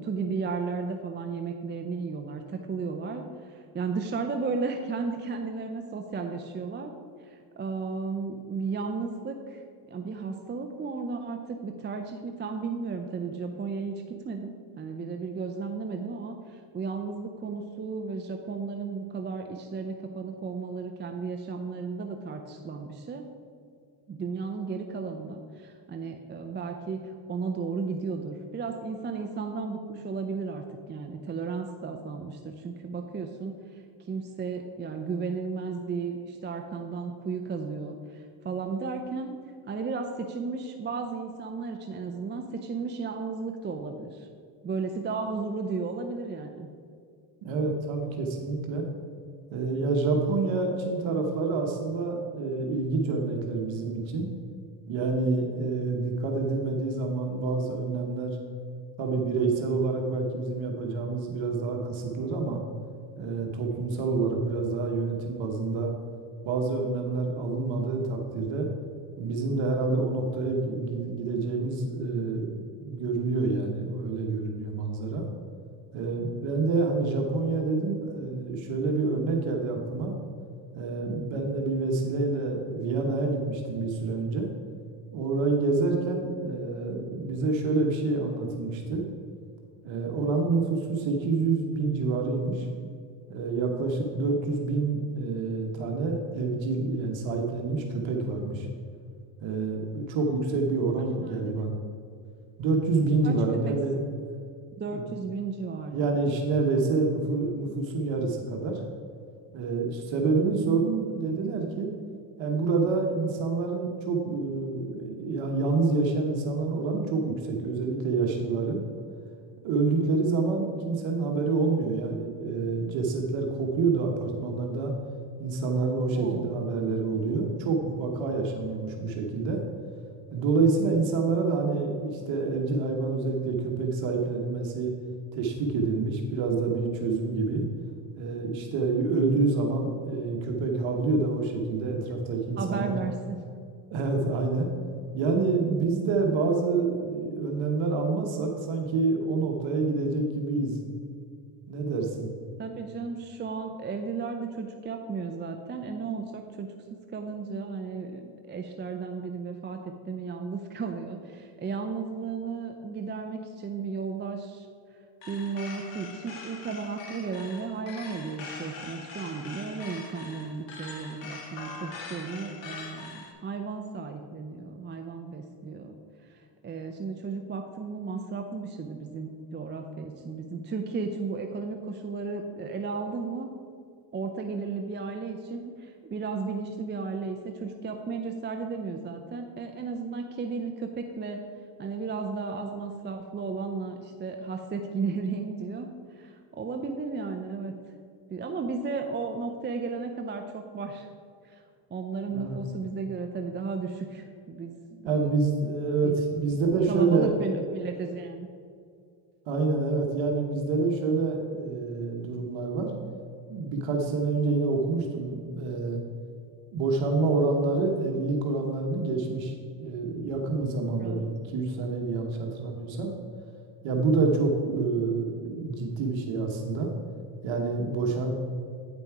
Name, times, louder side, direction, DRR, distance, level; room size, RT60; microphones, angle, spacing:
voice 1, 0.0-6.9 7.2-9.6 9.9-23.3 24.1-39.3 39.7-44.3 44.6-46.7 101.2-101.7 103.2-103.7 104.8-106.4 106.8-106.9 126.1-126.6 127.1-127.2 142.1-142.2 142.6-143.4 152.6-164.7 165.3-176.0 176.3-183.5 184.1-191.4 191.8-195.9 196.2-197.8 198.3-201.1 201.4-201.6 201.9-205.3 206.0-206.2 206.9-208.5 221.0-221.3, right 4 dB, 25° right, 4 dB, 0.5 m, -34 dB
voice 2, 47.4-48.8 49.5-54.3 54.9-58.4 59.0-62.6 63.2-65.9 66.4-68.7 69.2-75.3 75.9-80.2 80.7-84.5 85.1-89.0 89.8-92.7 93.3-98.7 99.4-101.8 102.6-104.0 104.8-105.1 105.9-108.8 109.5-111.9 112.4-118.8 119.6-124.9 125.4-129.6 130.3-134.9 135.3-137.6 138.2-143.0 143.9-144.7 145.1-150.9 151.7-152.3 202.3-202.6 205.0-207.3 209.5-212.9 213.5-216.0 216.7-223.1 223.8-226.9 227.4-228.3, right 3 dB, 65° right, 2 dB, 1.2 m, -27 dB
sound 1, 165.2-173.3, left 4 dB, 60° left, 1.5 m, -42 dB
8.9 x 5.2 x 4.6 m, 2.2 s
supercardioid pair, 85°, 49 cm